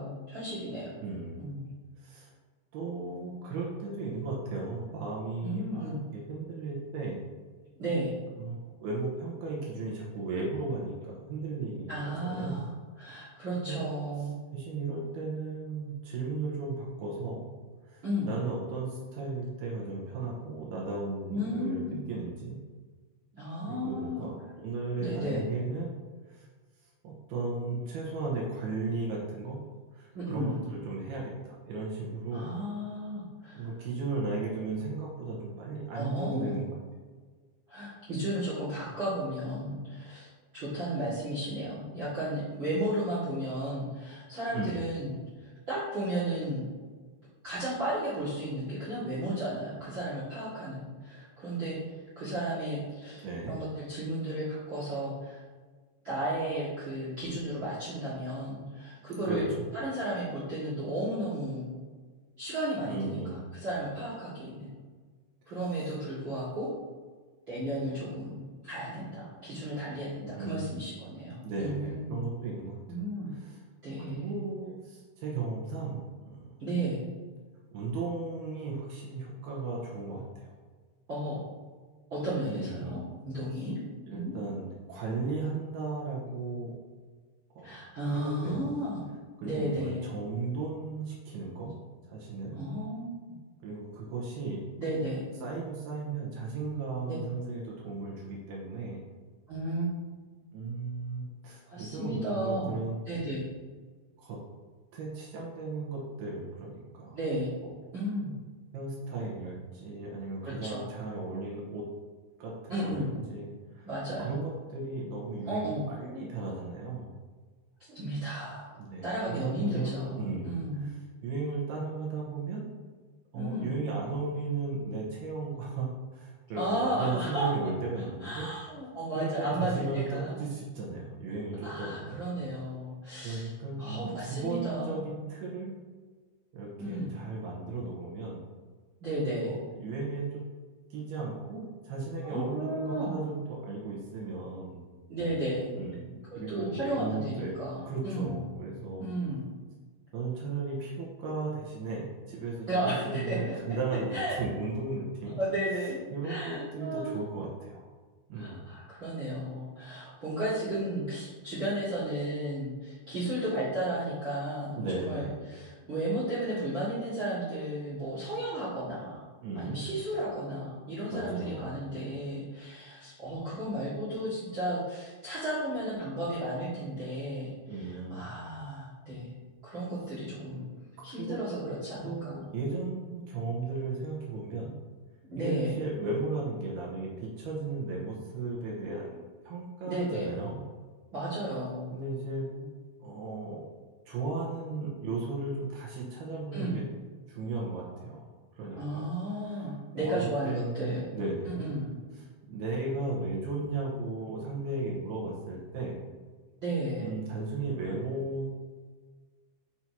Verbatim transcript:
현실이네요. 음. 음. 또 그럴 때도 있는 것 같아요. 마음이 막 음. 이렇게 흔들릴 때 네. 어 외모 평가의 기준이 자꾸 외부로 가니까 흔들림이 가잖아요. 아. 근데 그렇죠. 대신 이럴 때는 질문을 좀 바꿔서 음. '나는 어떤 스타일일 때가 좀 편하고 나다움을 음. 느끼는지' 그리고 아. 뭔가 오늘의 네네. 나에게는 어떤 최소한의 관리 같은 거 그런 음음. 것들을 좀 해야겠다. 이런 식으로 아. 뭔가 기준을 나에게 두면 생각보다 좀 빨리 안정되는 것 어. 같아요. 기준을 조금 바꿔보면 좋다는 말씀이시네요. 약간 외모로만 보면 음. 사람들은 딱 보면은 가장 빠르게 볼 수 있는 게 그냥 외모잖아요, 그 사람을 파악하는. 그런데 그 사람의 네. 그런 것들 질문들을 바꿔서 나의 그 기준으로 맞춘다면 그거를 그렇죠. 다른 사람이 볼 때는 너무너무 시간이 많이 드니까, 그 음. 사람을 파악하기에는. 그럼에도 불구하고 '내면을 조금 봐야 된다. 기준을 달리해야 된다.' 그 말씀이신 음. 거네요. 네네. 그런 음. 것도 있는 것 같아요. 음. 어 네. 그리고 제 경험상 음 네. 운동이 확실히 효과가 좋은 것 같아요. 어 어떤 이 면에서요? 운동이? 음. 일단 관리한다라고 어 했을 때 아. 그리고 뭔가 네네. 정돈시키는 거 자신을 어. 그리고 그것이 네네. 쌓이고 쌓이면 네. 자신감 상승에도 도움을 주기 때문에 음. 음 요즘은 뭔가 맞습니다. 그런 네네. 겉에 치장되는 것들 그러니까 네. 뭐 음. 헤어스타일이랄지 아니면 그 사람 그렇죠. 잘 어울리는 옷 같은 음음. 거랄지 그런 맞아요. 것들이 너무 유행이 어어. 빨리 변하잖아요. 맞습니다. 네. 따라가기 너무 그런 힘들죠. 음 음. 유행을 따라가다 보면 어 음. 유행이 안 어울리는 내 체형과 그 아. 이런 생각이 올 때가 있는데 어 그럴 맞아. 때 안 맞을 자신감이 때가. 떨어질 수 있잖아요, 유행을 아 쫓다 보면. 그러네요. 그러니까 어 뭔가 맞습니다. 기본적인 틀을 이렇게 음. 잘 만들어 놓으면 네네. 어 유행에 쫓기지 않고 자신에게 어울리는 거 어. 하나 정도 알고 있으면 네네. 음 그리고 그것도 활용하면 외모에 되니까. 음. 그렇죠. 그래서 음. 저는 차라리 피부과 대신에 집에서 좀 아 할 수 네. 있는 간단한 루틴, 운동 루틴 어 네네. 요런 것들이 더 좋을 것 아. 같아요. 음. 아 그러네요. 뭔가 지금 주변에서는 기술도 발달하니까 정말 네네. 외모 때문에 불만 있는 사람들 뭐 성형하거나 아니면 음. 시술하거나 이런 사람들이 맞아요. 많은데 어 그것 말고도 진짜 찾아보면은 방법이 많을 텐데 음. 아 네. 그런 것들이 조금 그리고 힘들어서 그렇지 또 않을까. 예전 경험들을 생각해 보면 이게 네. 사실 외모라는 게 남에게 비춰지는 내 모습에 대한 네네. 평가잖아요. 맞아요. 근데 이제 어 좋아하는 요소를 좀 다시 찾아보는 게 음. 중요한 것 같아요. 그러니까 아. 내가 어릴 좋아하는 때 것들. 네네. 음음. 내가 왜 좋냐고 상대에게 물어봤을 때 네. 음 단순히 외모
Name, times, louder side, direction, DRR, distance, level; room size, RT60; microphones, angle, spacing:
voice 1, 0.0-0.9 1.4-1.7 5.4-6.0 7.8-8.1 11.9-12.7 13.0-14.3 18.0-18.3 21.3-22.0 23.3-24.3 25.0-25.4 30.1-30.6 32.3-33.7 35.9-36.5 37.7-40.3 40.5-46.6 47.4-55.4 56.0-59.5 59.7-61.7 62.4-64.7 65.4-66.7 67.5-72.2 72.9-73.3 73.8-74.4 76.6-77.0 81.1-81.4 82.1-83.8 84.1-84.3 87.6-89.0 89.4-90.1 92.5-93.1 94.8-95.2 97.1-97.2 99.5-99.9 101.6-102.7 103.0-103.4 107.1-107.5 107.9-108.3 110.4-110.9 112.7-113.2 113.8-114.3 115.4-115.9 117.9-118.7 119.0-120.9 123.3-123.8 126.5-127.5 128.0-130.4 131.6-133.5 133.8-135.0 136.8-137.1 139.0-139.5 142.2-143.2 145.1-145.7 146.3-148.4 149.0-149.5 152.7-153.5 154.1-154.4 155.3-156.0 156.2-157.2 158.3-169.2 169.5-179.3 179.6-180.7 181.0-182.9 185.3-185.8 189.9-190.3 191.1-191.9 192.6-192.7 196.5-196.8 198.7-201.1 201.4-201.9 206.6-207.1, right 1 dB, 45° right, -9 dB, 1.5 m, -34 dB
voice 2, 1.0-1.4 2.0-2.3 2.7-7.2 8.4-12.6 13.5-13.8 14.5-17.6 17.9-22.6 23.6-26.0 26.3-26.5 27.0-29.6 29.9-32.5 33.5-36.7 44.5-44.8 53.2-53.5 59.3-59.4 62.8-63.4 70.3-70.8 71.4-73.0 73.3-73.6 74.1-76.6 77.7-80.5 82.4-83.0 84.1-86.7 87.6-87.8 88.1-88.7 89.4-91.8 92.1-92.6 93.6-94.7 94.9-95.0 95.4-99.0 100.5-103.0 104.2-104.4 104.9-107.2 107.6-107.7 108.7-111.9 112.4-113.9 114.2-117.1 118.8-121.0 121.2-122.7 123.3-128.5 129.2-132.2 133.2-135.7 136.5-138.4 139.5-140.4 140.9-144.8 145.7-147.5 147.9-149.0 150.1-155.4 156.1-157.9 158.3-158.6 164.8-165.4 169.4-169.8 171.1-171.7 171.9-172.2 177.7-178.2 181.2-181.4 182.0-184.8 185.4-190.6 191.9-192.4 193.0-193.7 194.1-196.8 197.3-198.3 198.6-199.1 199.4-199.7 200.0-201.7 202.2-206.0 207.0-208.5, right 3 dB, 75° right, -3 dB, 2.6 m, -35 dB
7.2 x 6.1 x 2.8 m, 1.4 s
omnidirectional pair, 5.3 m